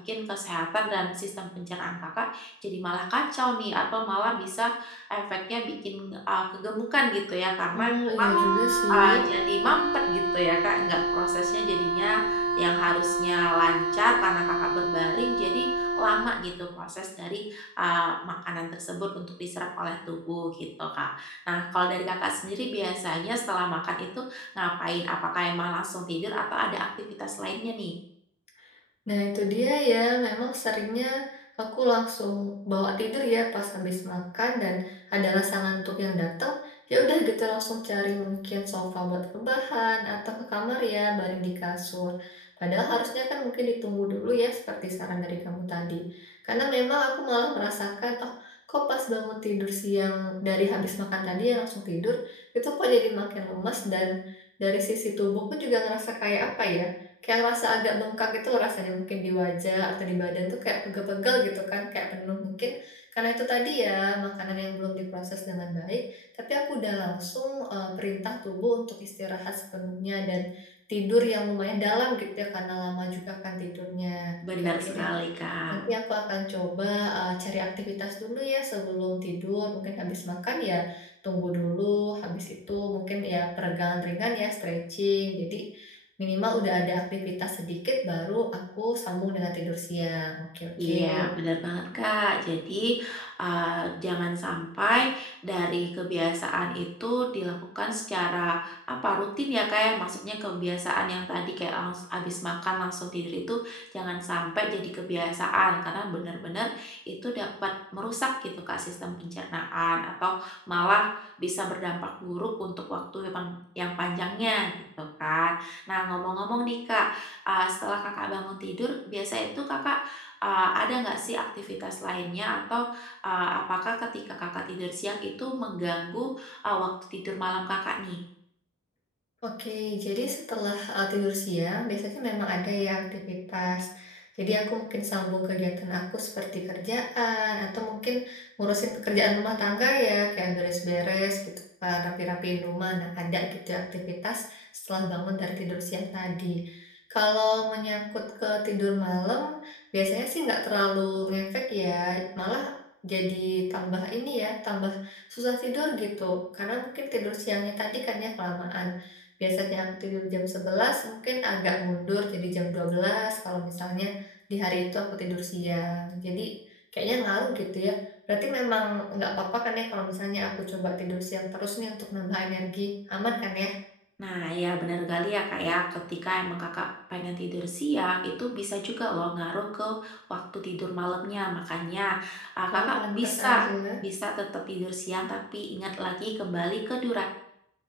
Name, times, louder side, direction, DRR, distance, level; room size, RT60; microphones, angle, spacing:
voice 1, 0.0-8.3 8.9-26.9 27.2-28.0 74.4-75.8 90.8-114.7 115.0-128.2 174.2-183.6 184.0-187.3, equal, ahead, -2 dB, 1.0 m, -30 dB
voice 2, 7.7-9.2 28.6-28.7 29.1-56.9 57.2-74.3 74.6-75.1 75.7-91.3 129.4-141.5 141.8-152.7 153.0-166.5 167.0-167.9 168.3-173.8 182.7-184.0, left 2 dB, 30° left, 0 dB, 1.0 m, -29 dB
Wind instrument woodwind instrument, 8.2-16.4, right 2 dB, 75° right, 1.3 m, -27 dB
6.6 x 3.7 x 3.9 m, 0.66 s
head